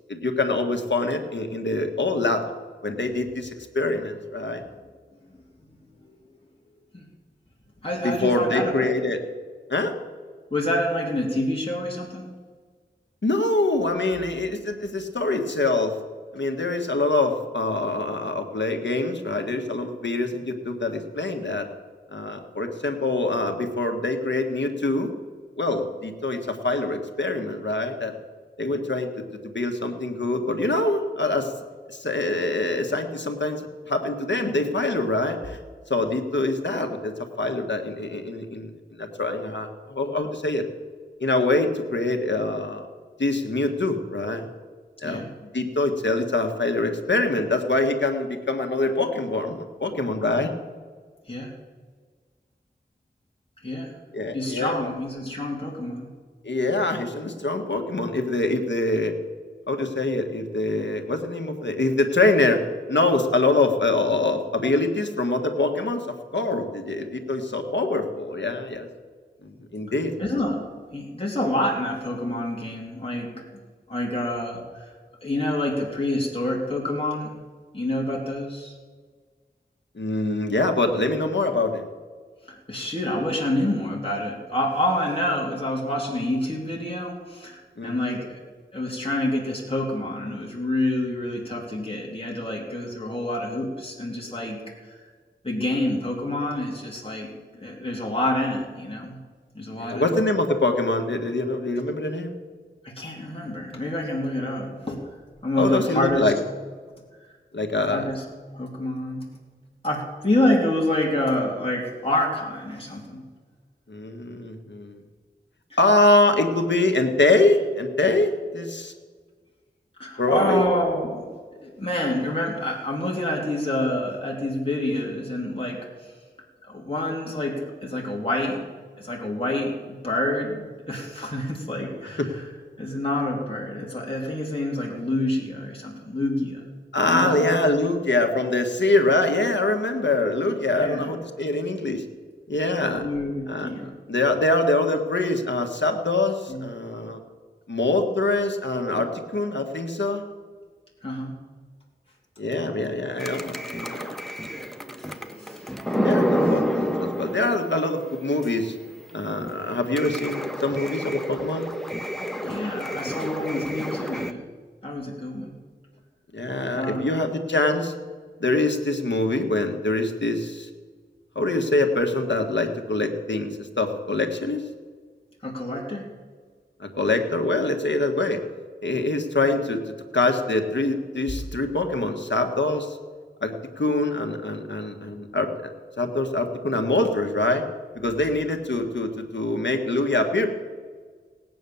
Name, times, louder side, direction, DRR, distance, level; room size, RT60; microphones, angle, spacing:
voice 1, 0.1-2.4 2.8-4.6 8.0-9.2 9.7-9.9 13.2-16.0 16.3-21.7 22.1-25.1 25.6-28.1 28.6-31.5 31.9-35.6 35.9-38.7 39.0-40.6 41.2-42.9 43.2-44.5 45.0-50.5 54.1-54.9 56.4-59.1 59.7-62.6 62.9-68.9 69.4-70.1 79.9-81.9 87.8-88.2 99.8-102.4 105.6-106.3 107.5-108.1 113.9-115.0 115.8-118.9 120.2-120.6 136.9-142.0 142.5-143.0 143.5-143.7 144.1-147.2 147.7-150.2 152.4-154.2 156.0-158.7 159.1-161.7 166.3-167.9 168.4-170.7 171.3-174.6 176.8-178.4 178.8-183.0 183.4-185.5 186.0-187.6 187.9-190.5, left 2 dB, 85° left, 5 dB, 1.6 m, -24 dB
voice 2, 7.8-8.7 10.5-12.3 45.0-45.3 51.3-51.5 53.6-53.9 54.3-56.1 70.2-70.7 70.9-73.4 73.9-74.9 75.2-77.4 77.7-78.7 82.5-88.4 88.7-94.6 94.9-95.1 95.4-99.2 99.5-100.2 102.8-105.1 105.4-106.3 107.9-108.2 108.5-109.3 109.8-113.2 115.7-115.8 120.0-121.3 121.5-125.8 126.6-128.7 129.0-132.5 132.8-136.7 137.1-137.6 140.7-141.1 142.9-144.0 146.5-146.7 151.0-151.4 153.4-153.5 155.4-155.6 155.9-156.5 162.4-164.4 164.8-165.5 166.7-167.1 175.4-176.1, left 1 dB, 30° left, -2 dB, 2.9 m, -27 dB
sound 1, 153.2-157.9 158.4-158.5 158.9-159.0 159.2-164.3, equal, ahead, 1.1 m, -29 dB
18.0 x 9.4 x 7.0 m, 1.5 s
wide cardioid pair, 60°, 18 cm